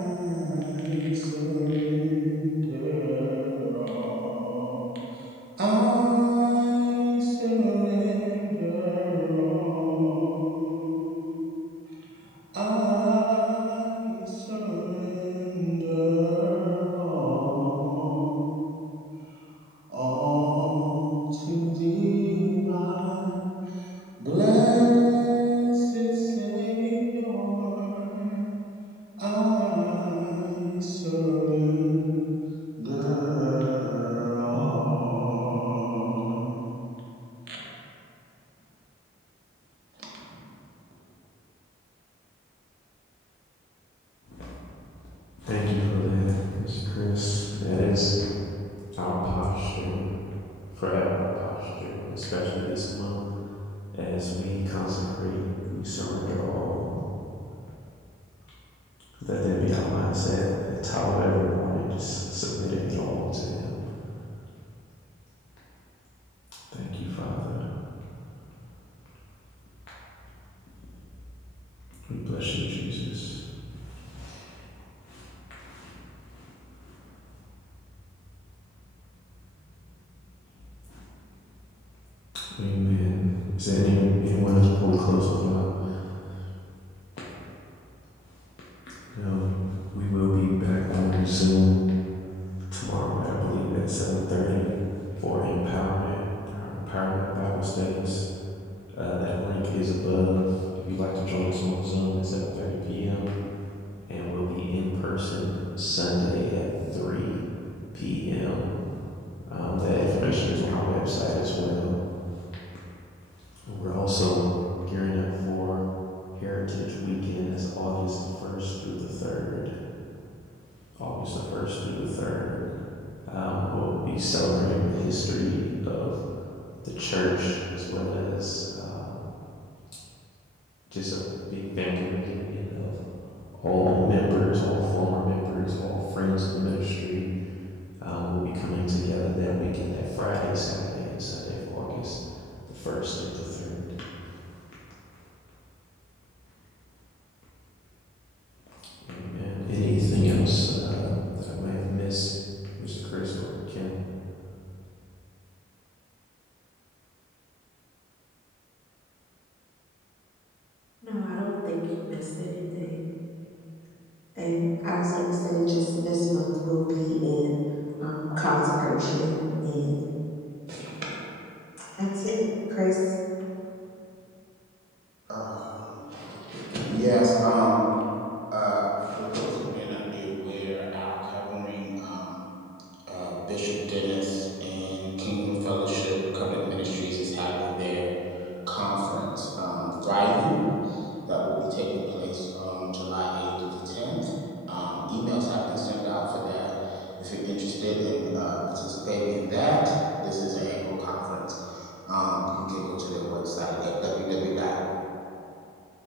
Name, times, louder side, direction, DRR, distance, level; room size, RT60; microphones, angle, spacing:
voice 1, 0.0-5.3 5.6-11.5 12.5-18.9 19.9-23.9 24.2-28.5 29.2-32.3 32.8-36.8 37.5-37.6 40.0-40.1 170.7-171.1 175.3-182.4 183.1-190.6 190.8-194.3 194.7-204.8, equal, 55° right, -4 dB, 0.6 m, -27 dB
voice 2, 44.3-44.6 45.4-48.5 48.9-50.2 50.7-53.5 53.9-57.0 59.2-64.1 66.7-67.7 72.0-73.5 73.7-74.7 75.0-76.5 76.8-77.1 80.9-81.0 82.3-86.5 88.3-88.4 88.9-91.9 92.6-94.8 95.2-96.2 96.5-98.2 98.9-103.3 104.1-107.4 107.9-108.8 109.5-112.0 112.3-112.4 113.6-114.4 114.8-115.8 116.3-119.7 121.0-122.6 123.3-126.5 126.8-129.2 130.9-131.2 131.5-133.3 133.6-137.6 138.0-142.4 142.7-143.8 144.2-144.5 149.0-152.3 152.8-154.0, left 1 dB, 65° left, -7 dB, 0.3 m, -27 dB
voice 3, 161.0-163.1 164.3-167.6 168.0-170.1 171.8-173.1, left 1 dB, 40° left, -10 dB, 0.9 m, -27 dB
3.6 x 2.1 x 2.7 m, 2.6 s
head